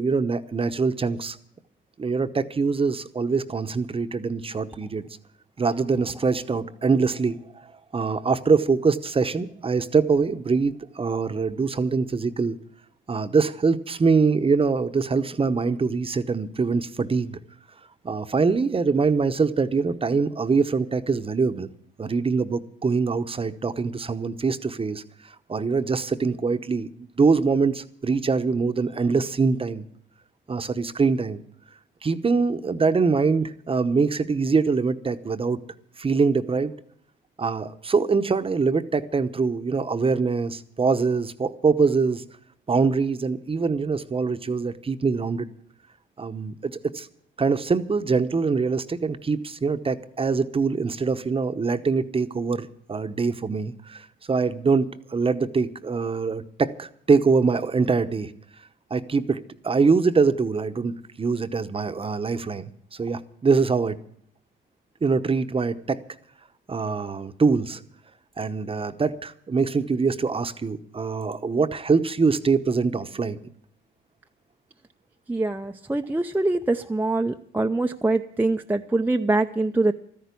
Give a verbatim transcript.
you know na- natural chunks. You know tech use is always concentrated in short periods rather than stretched out endlessly. Uh, after a focused session, I step away, breathe, or uh, do something physical. Uh, this helps me you know this helps my mind to reset and prevents fatigue. Uh, finally, I remind myself that you know time away from tech is valuable. Uh, reading a book, going outside, talking to someone face to face, or you know just sitting quietly, those moments recharge me more than endless scene time uh, sorry screen time. Keeping that in mind uh, makes it easier to limit tech without feeling deprived. Uh, so in short, I limit tech time through you know awareness, pauses, pu- purposes, boundaries, and even you know small rituals that keep me grounded. Um, it's it's kind of simple, gentle, and realistic, and keeps you know tech as a tool instead of you know letting it take over a day for me. So I don't let the take uh, tech take over my entire day. I keep it. I use it as a tool. I don't use it as my uh, lifeline. So yeah, this is how I you know treat my tech uh, tools. And uh, that makes me curious to ask you, uh, what helps you stay present offline? Yeah, so it usually the small, almost quiet things that pull me back into the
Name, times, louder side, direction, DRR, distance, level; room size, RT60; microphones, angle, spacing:
voice 1, 0.0-1.4 2.0-5.0 5.6-7.4 7.9-12.6 13.1-17.4 18.0-21.7 22.0-25.0 25.5-29.9 30.5-31.4 32.0-35.6 36.0-36.7 37.4-42.2 42.7-45.5 46.2-47.1 47.4-58.3 58.9-64.0 65.0-66.0 66.7-67.8 68.4-73.4, right 4 dB, 25° right, 10 dB, 0.9 m, -24 dB
voice 2, 75.3-79.9, right 2 dB, 10° right, 4 dB, 0.6 m, -24 dB
13.5 x 10.5 x 8.4 m, 0.64 s
cardioid pair, 90°, 20 cm